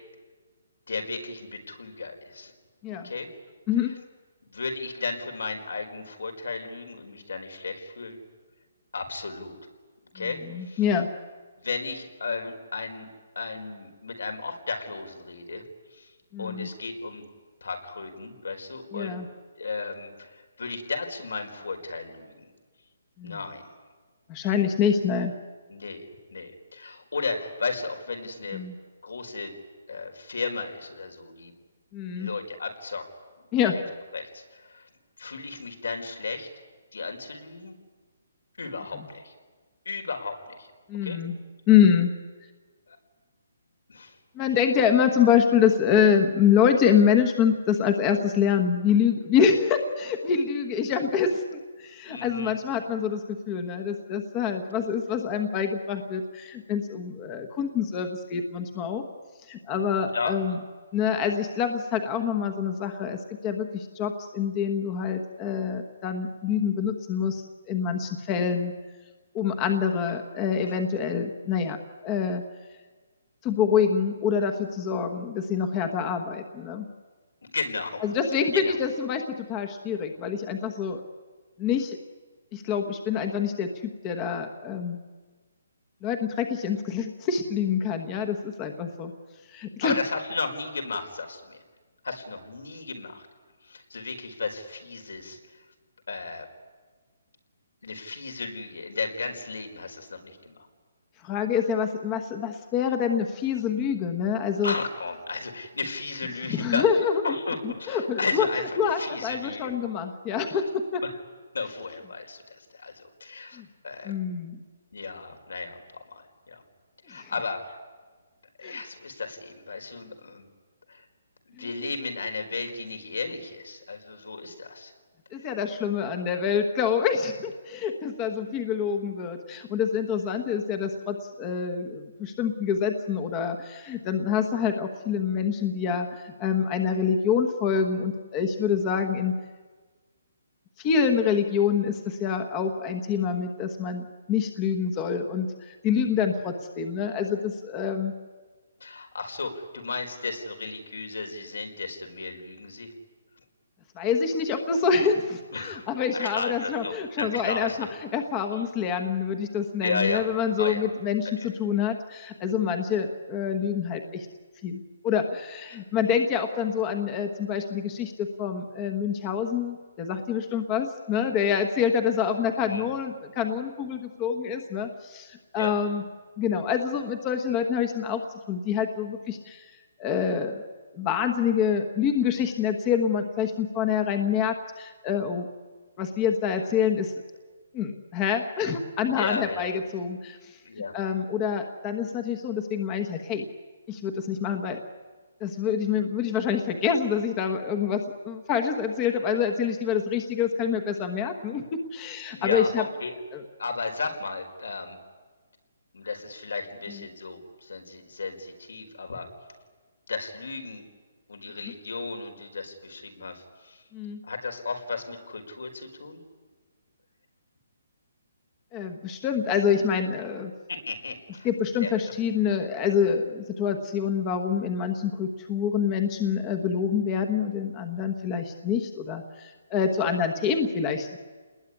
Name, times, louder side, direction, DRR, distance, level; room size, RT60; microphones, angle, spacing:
voice 1, 0.9-2.5 3.0-3.3 4.4-8.2 8.9-9.6 10.1-10.8 11.6-13.1 13.3-15.6 15.9-16.1 16.4-17.2 17.6-19.2 19.6-22.5 23.2-23.6 25.7-28.6 29.0-29.5 29.9-31.5 32.1-33.0 33.7-33.8 34.1-34.9 35.2-36.5 36.9-37.8 38.6-39.3 39.8-40.7 41.0-41.2 42.9-43.0 43.9-44.1 52.1-52.5 60.1-60.4 70.6-70.8 77.4-78.0 78.5-78.8 89.8-91.6 92.0-93.3 93.6-95.6 96.1-96.5 97.8-100.7 104.6-106.8 107.2-109.7 110.5-110.6 111.0-111.2 111.5-114.1 114.9-116.6 117.1-117.8 118.6-120.5 120.9-121.0 121.5-124.9 125.4-125.5 146.0-146.3 148.8-152.9 155.5-155.8 156.1-157.9 158.5-158.6 159.8-160.2 160.5-160.9 161.4-161.5 172.6-172.9 175.5-175.7 189.1-189.7 190.6-191.0 202.3-203.1 203.6-205.0 205.9-209.3 210.1-210.8 211.3-213.8 214.2-216.2 220.7-221.5 221.8-221.9, left 4 dB, 75° left, 5 dB, 4.8 m, -34 dB
voice 2, 10.2-11.1 16.3-16.7 18.9-19.3 23.2-23.4 24.3-25.3 28.5-28.7 31.9-32.3 33.5-33.8 40.9-41.3 41.7-42.1 44.3-59.0 59.5-60.6 60.9-68.7 69.3-71.8 72.0-72.4 73.4-76.9 78.0-81.0 81.6-82.0 82.5-85.0 86.0-89.1 89.5-89.9 101.2-104.7 106.5-107.4 107.6-111.0 113.6-113.7 114.0-114.6 117.1-117.3 118.6-118.8 121.6-121.7 125.3-139.3 140.8-148.1 154.0-164.3 164.6-176.0 176.4-178.2 178.5-180.6 180.9-185.5 186.0-187.1 187.7-190.6 190.9-193.5 193.9-194.8 195.4-202.8 203.3-203.4 206.9-207.0 213.9-214.2 218.7-220.5 221.4-231.2, left 7 dB, 15° left, 6 dB, 1.2 m, -26 dB
29.0 x 20.5 x 9.8 m, 1.4 s
hypercardioid pair, 175°, 0 cm